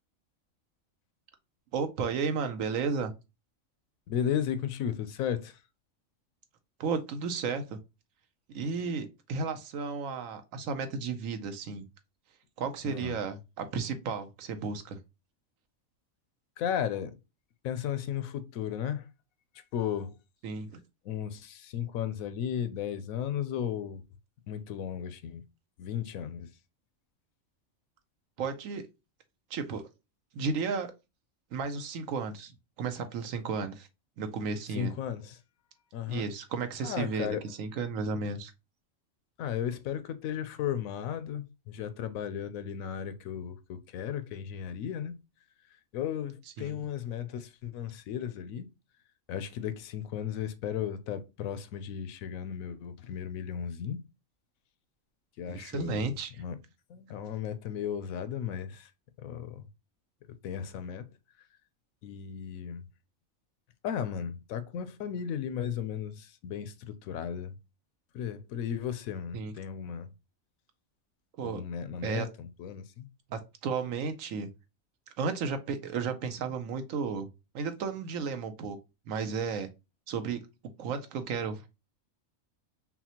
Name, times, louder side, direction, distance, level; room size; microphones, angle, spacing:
voice 1, 1.7-3.1 6.8-7.8 8.5-11.9 12.6-15.0 20.4-20.8 28.4-28.8 29.5-29.9 30.3-30.9 31.5-32.5 32.8-33.9 34.2-34.9 36.1-37.3 37.6-38.5 46.6-46.7 55.5-56.3 69.3-69.5 71.4-71.6 72.0-72.3 73.3-74.5 75.2-77.3 77.5-78.8 79.1-79.7 80.1-80.4 80.8-81.6, right 5 dB, 80° right, 1.1 m, -33 dB
voice 2, 4.1-5.6 12.8-13.2 16.6-17.2 17.6-19.1 19.5-20.2 21.0-24.0 24.5-25.4 25.8-26.5 34.7-35.4 35.9-36.3 36.8-37.5 39.4-45.1 45.7-48.7 49.3-54.0 55.4-56.6 56.9-58.9 59.2-59.7 60.4-61.1 61.4-61.5 62.0-62.9 63.8-67.6 68.1-70.1 71.4-73.1, left 9 dB, 85° left, 1.0 m, -35 dB
5.7 x 2.2 x 2.8 m
omnidirectional pair, 1.4 m